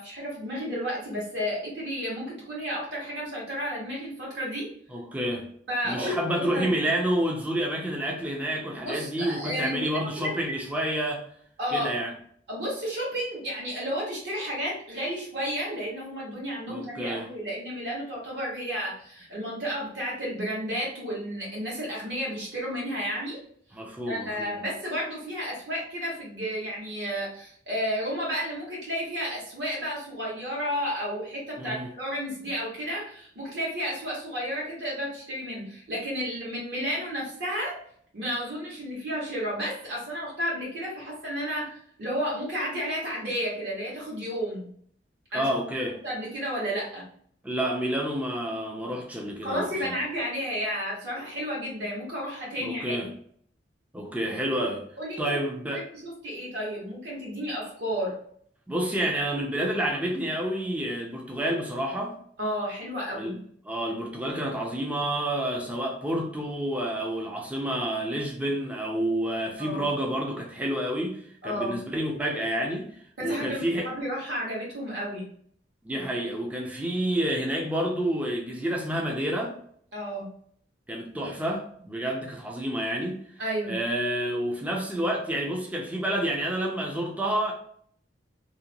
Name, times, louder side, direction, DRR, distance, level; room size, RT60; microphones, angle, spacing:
voice 1, 0.0-4.7 5.7-6.7 8.8-9.8 10.2-10.5 11.6-11.9 12.5-23.4 24.1-37.7 38.1-44.7 45.3-45.4 46.0-47.0 49.4-53.1 54.3-54.4 55.0-55.4 55.7-58.1 62.4-63.4 69.6-69.8 71.4-71.8 73.2-75.3 79.9-80.3 83.4-83.8, equal, 65° right, -4 dB, 1.3 m, -32 dB
voice 2, 4.9-5.5 5.8-11.2 11.7-12.1 16.7-17.3 23.7-24.5 31.6-31.9 45.3-46.0 47.4-50.0 52.6-53.1 53.9-54.8 55.2-55.8 58.7-62.1 63.1-63.4 63.6-72.9 73.2-73.9 75.8-79.5 80.9-83.2 83.7-87.5, right 1 dB, 10° right, 0 dB, 0.4 m, -29 dB
2.7 x 2.1 x 2.7 m, 0.62 s
head